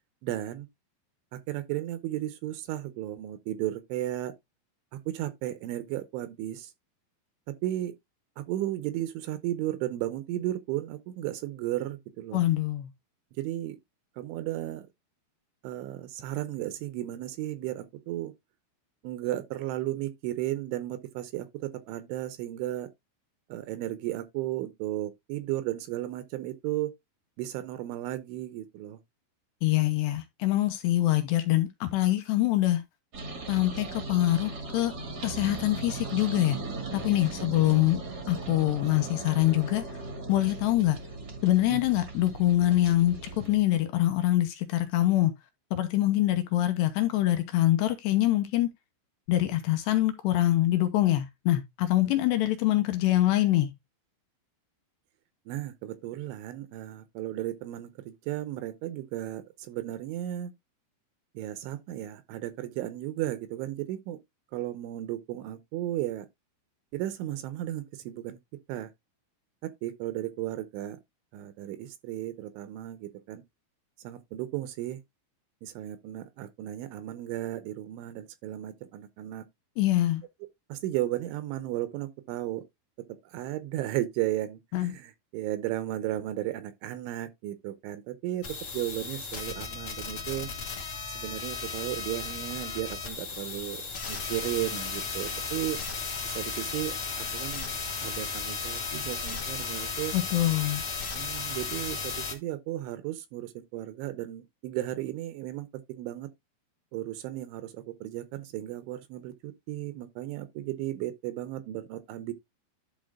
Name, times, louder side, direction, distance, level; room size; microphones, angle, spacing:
voice 1, 0.2-0.7 1.3-4.4 4.9-6.7 7.5-8.0 8.4-12.4 13.4-13.8 14.2-14.9 15.6-18.3 19.0-22.9 23.5-26.9 27.4-29.0 37.6-37.8 41.7-41.8 52.0-52.2 55.5-60.5 61.4-64.2 64.5-66.3 66.9-68.4 68.7-68.9 69.6-71.0 71.3-73.4 74.0-75.0 75.6-79.5 80.7-82.6 83.0-90.5 91.1-93.8 94.1-95.8 96.3-97.7 98.0-100.2 101.1-106.3 106.9-112.3, right 14 dB, 80° right, 3.0 m, -34 dB
voice 2, 12.3-12.9 29.6-32.8 33.5-34.9 35.2-36.6 36.9-38.0 38.3-39.8 40.3-41.0 41.4-45.3 45.7-48.7 49.3-53.7 79.8-80.2 84.7-84.9 100.1-100.8, left 15 dB, 75° left, 2.7 m, -24 dB
sound 1, 33.1-43.6, right 3 dB, 45° right, 1.3 m, -38 dB
sound 2, 88.4-102.3, left 5 dB, 55° left, 1.4 m, -35 dB
11.5 x 4.4 x 3.5 m
omnidirectional pair, 5.7 m